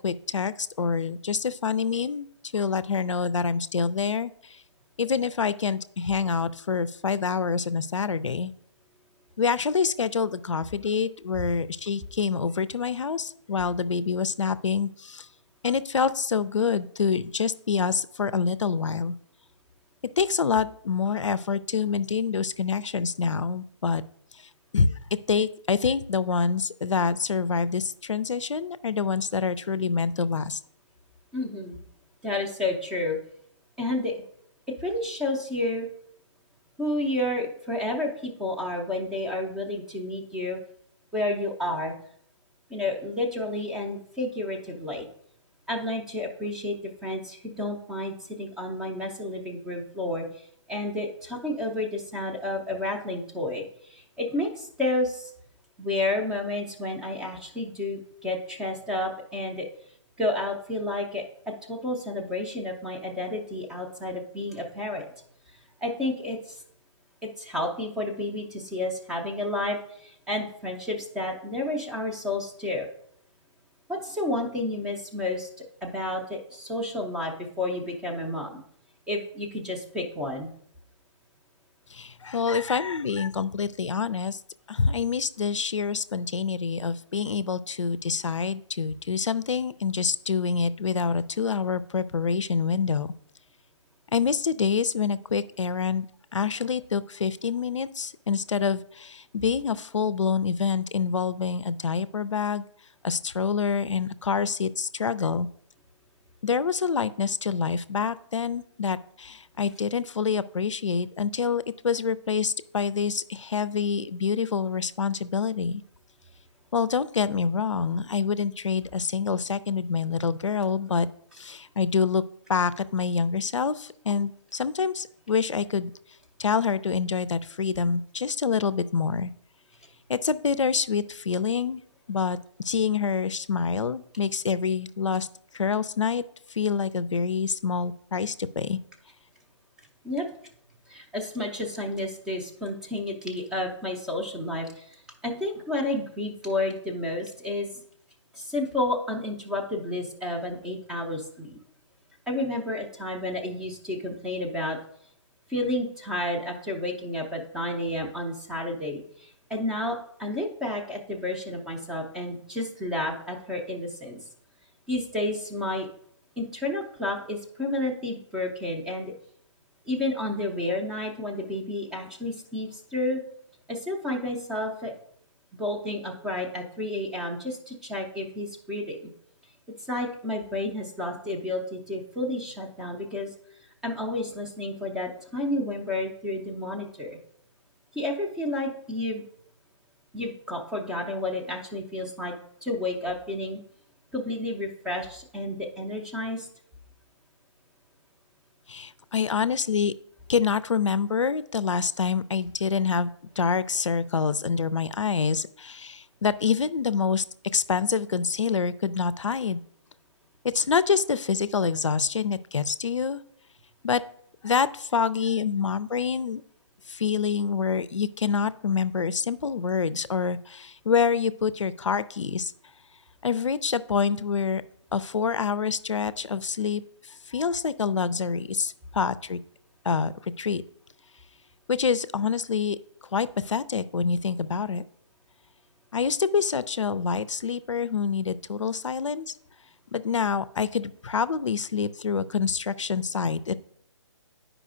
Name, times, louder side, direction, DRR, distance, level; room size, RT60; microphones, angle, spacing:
voice 1, 0.0-2.3 2.5-4.6 5.0-8.5 9.4-15.3 15.6-19.1 20.2-24.0 24.7-25.0 25.3-30.6 81.9-84.4 84.7-93.1 94.1-96.1 96.3-102.6 103.0-105.5 106.4-115.8 116.7-121.1 121.4-122.2 122.5-125.9 126.4-129.3 130.1-131.8 132.1-132.4 132.6-135.3 135.5-136.2 136.5-138.8 198.7-199.9 200.3-203.1 203.4-207.2 207.5-209.6 210.5-213.2 213.8-214.0 214.4-216.4 216.9-222.5 223.2-224.6 224.9-229.4 229.9-230.6 231.7-232.8 233.1-234.8 235.9-239.3 239.9-243.5, left 6 dB, 80° left, 15 dB, 0.4 m, -26 dB
voice 2, 31.3-31.8 32.2-33.2 33.8-34.2 34.7-35.9 36.8-40.6 41.1-41.9 42.7-45.1 45.7-50.3 50.7-55.3 55.8-59.7 60.2-65.1 65.8-66.6 67.2-72.9 73.9-78.6 79.1-80.5 140.0-140.3 140.9-147.7 148.3-151.6 152.3-154.8 155.5-164.2 164.9-165.9 166.4-169.1 169.9-173.2 173.7-174.9 175.6-179.1 179.9-183.3 183.8-187.2 187.9-189.2 190.1-192.3 192.6-193.6 194.1-196.5, left 1 dB, 5° right, 1 dB, 0.4 m, -31 dB
9.7 x 4.9 x 2.4 m, 0.67 s
figure-of-eight pair, 140°, 16 cm